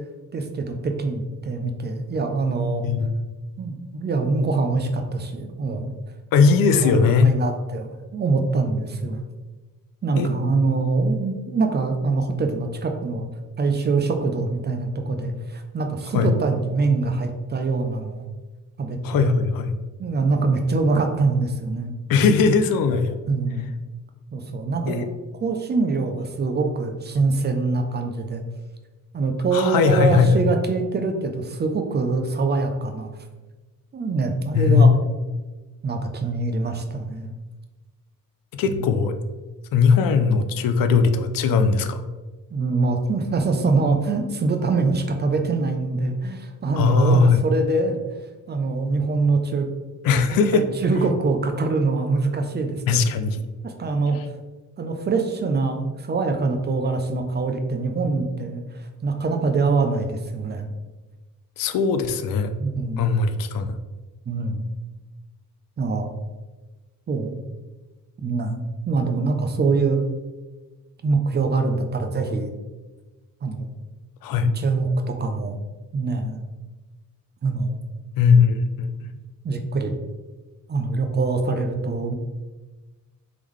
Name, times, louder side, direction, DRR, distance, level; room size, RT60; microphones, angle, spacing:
voice 1, 0.3-2.9 3.6-5.9 6.8-9.2 10.0-13.2 13.6-18.2 18.8-19.3 20.0-21.9 23.3-23.7 24.3-25.1 25.4-28.4 29.1-33.1 33.9-34.9 35.8-37.3 38.7-38.9 42.5-48.0 48.5-49.7 50.3-53.0 53.6-54.2 54.8-60.7 62.6-63.1 64.3-64.6 65.8-66.1 67.1-67.4 68.2-70.0 71.0-72.5 73.4-73.7 74.5-75.6 75.9-76.4 77.4-77.8 79.4-79.9 80.7-82.1, right 3 dB, 30° right, 5 dB, 0.4 m, -24 dB
voice 2, 6.3-7.3 10.2-10.3 16.1-16.3 19.0-19.7 22.1-23.2 24.9-25.1 29.5-30.4 34.5-34.9 38.5-39.1 39.7-42.0 46.8-47.4 50.0-50.6 52.9-53.4 54.2-54.3 61.6-62.6 63.0-63.8 74.2-74.5 78.2-79.1, left 5 dB, 75° left, 8 dB, 0.5 m, -19 dB
3.7 x 3.5 x 3.1 m, 1.2 s
cardioid pair, 140°, 34 cm